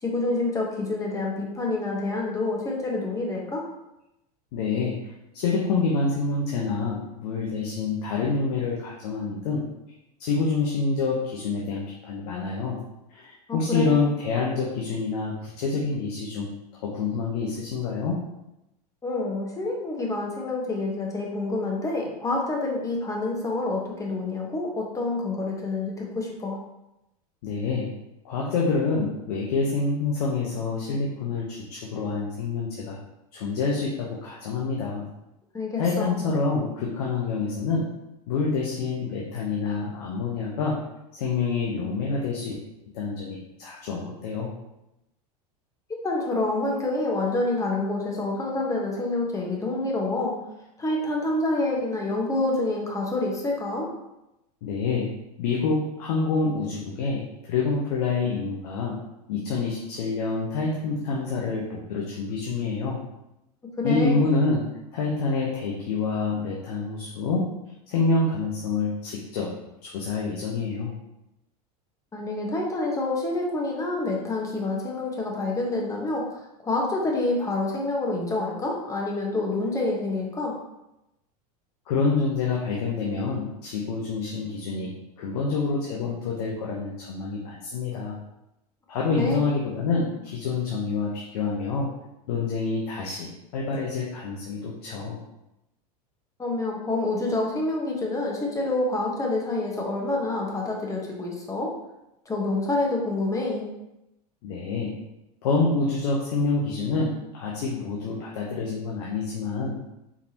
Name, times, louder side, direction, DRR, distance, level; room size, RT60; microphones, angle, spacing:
voice 1, 0.0-3.6 13.5-14.0 19.0-26.6 35.5-36.2 46.0-50.4 50.8-53.9 63.8-64.2 72.1-76.2 76.6-80.6 89.2-89.4 96.4-101.7 102.3-103.7, left 2 dB, 15° left, -2 dB, 1.2 m, -27 dB
voice 2, 4.5-5.0 5.3-9.6 10.2-12.8 13.1-16.5 16.8-18.2 27.4-27.9 28.2-33.0 33.3-35.1 35.8-37.9 38.3-40.8 41.1-42.6 42.9-44.5 54.6-55.1 55.4-59.0 59.3-63.0 63.8-64.6 64.9-67.5 67.9-69.5 69.8-71.0 81.9-84.9 85.2-88.2 88.9-91.9 92.3-95.2 104.4-104.9 105.4-109.8, left 4 dB, 75° left, -3 dB, 0.9 m, -27 dB
4.8 x 3.4 x 2.9 m, 0.89 s
hypercardioid pair, 105°, 20 cm